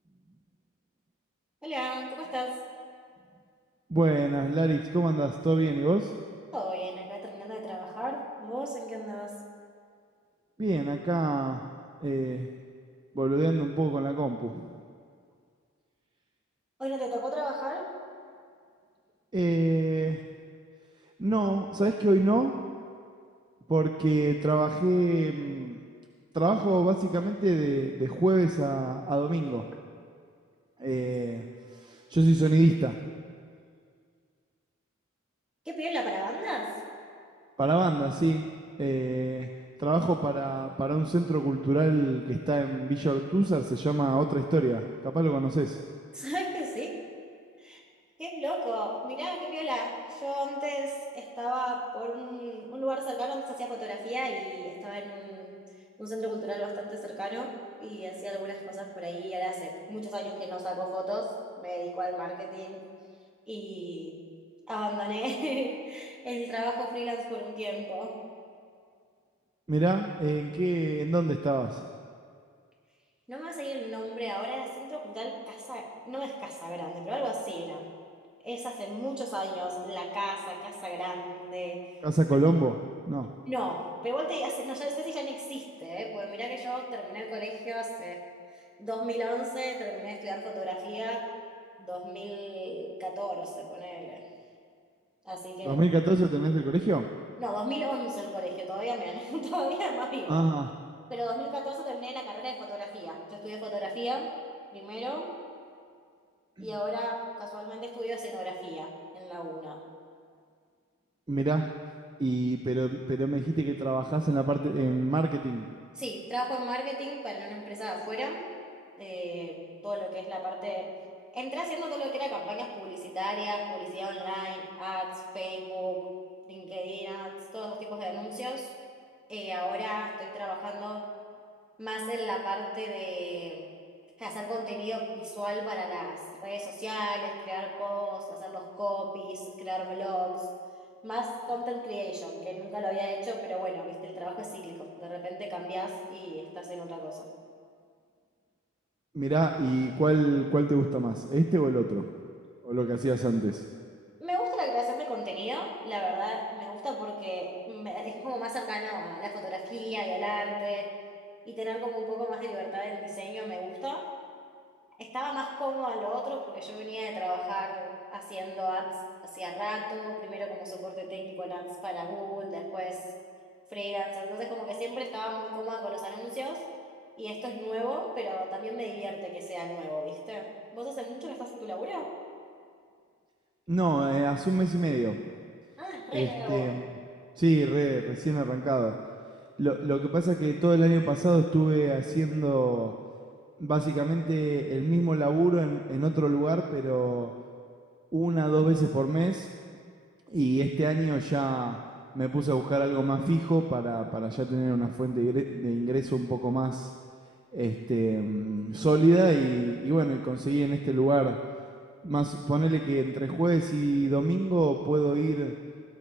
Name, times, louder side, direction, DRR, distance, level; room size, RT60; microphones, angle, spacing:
voice 1, 1.6-2.6 6.5-9.3 16.8-17.9 29.7-29.8 35.7-36.7 46.1-47.0 47.6-47.8 48.2-55.6 56.0-62.8 63.5-64.2 64.7-68.2 73.3-77.8 78.4-81.8 83.5-88.2 88.8-91.3 91.8-94.2 95.2-95.8 97.4-100.3 101.1-104.3 104.7-105.3 106.6-109.8 116.0-118.5 119.0-120.9 121.3-126.1 126.4-128.7 129.3-131.1 131.8-133.7 134.2-140.5 141.0-147.3 154.2-160.9 161.5-164.1 165.0-168.9 169.2-173.0 173.7-176.6 177.2-182.1 185.8-186.7, equal, 5° right, -2 dB, 1.9 m, -35 dB
voice 2, 3.9-6.1 10.6-11.7 12.0-12.5 13.1-14.7 19.3-20.2 21.2-22.6 23.7-25.8 26.3-29.7 30.8-31.4 31.7-32.9 37.6-38.4 38.8-39.5 39.8-45.8 69.7-71.8 82.0-82.8 83.1-83.3 95.6-97.1 100.3-100.7 106.6-106.7 111.3-111.7 112.2-115.7 149.1-152.1 152.6-153.6 183.7-185.2 186.1-186.9 187.4-188.9 189.6-192.9 193.6-197.3 198.1-199.5 200.3-201.8 202.1-206.9 207.5-211.4 212.0-215.5, right 2 dB, 20° right, 6 dB, 0.4 m, -26 dB
19.5 x 16.5 x 3.3 m, 2.2 s
head